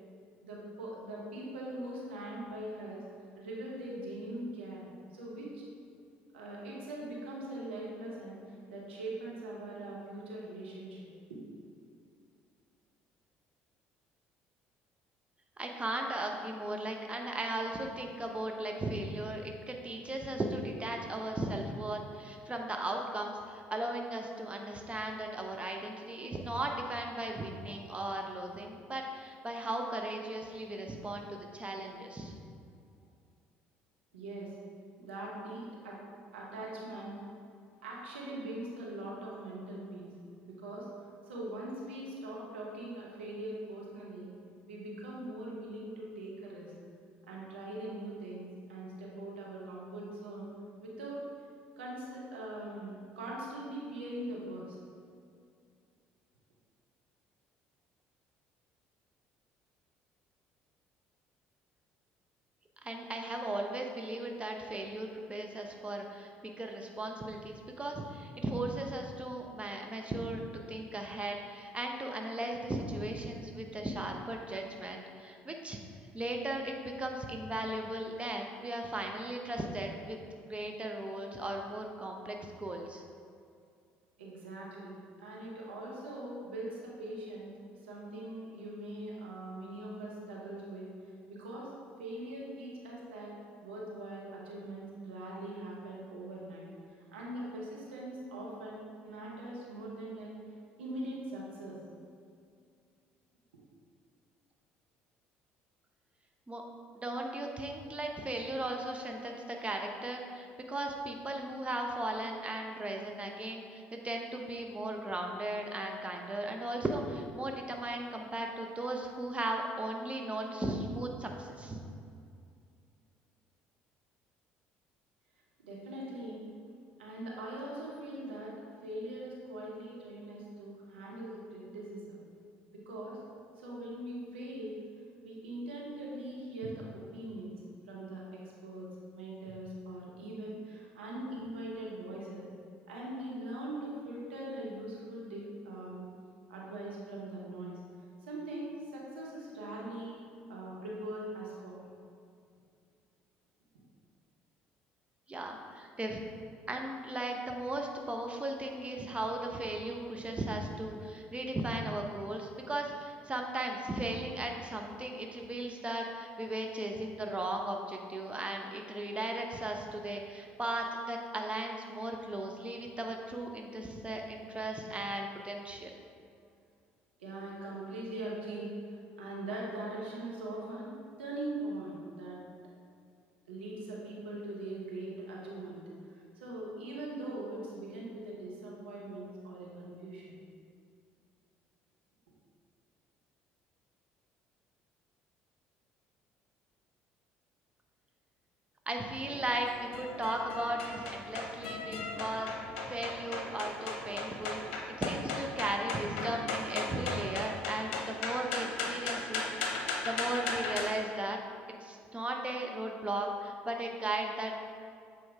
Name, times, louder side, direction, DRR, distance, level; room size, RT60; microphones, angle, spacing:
voice 1, 0.4-3.1 3.4-5.7 6.3-11.4 34.1-34.5 35.0-36.0 36.3-37.2 37.8-40.2 40.4-40.9 41.2-44.3 44.7-46.7 47.2-50.5 50.8-51.2 51.8-54.8 84.2-87.5 87.8-90.9 91.3-91.7 92.0-93.3 93.6-96.7 97.1-100.4 100.8-101.8 125.6-126.4 127.0-128.5 128.8-132.2 132.7-133.2 133.6-134.8 135.2-137.6 137.9-142.5 142.9-146.1 146.5-147.8 148.2-150.2 150.5-151.8 153.7-153.8 177.2-182.4 183.5-185.8 186.4-190.4, right 1 dB, 90° right, -4 dB, 1.1 m, -42 dB
voice 2, 15.6-32.4 62.8-66.3 66.6-70.4 70.7-75.8 76.1-80.2 80.5-83.0 106.5-106.6 106.9-121.8 155.3-156.2 156.7-176.0 198.9-202.5 202.9-211.4 211.8-214.6, right 1 dB, 20° right, 2 dB, 0.9 m, -37 dB
sound 1, 199.2-210.9, left 3 dB, 75° left, 0.7 m, -37 dB
7.9 x 4.5 x 3.5 m, 2.3 s
hypercardioid pair, 55°, 6 cm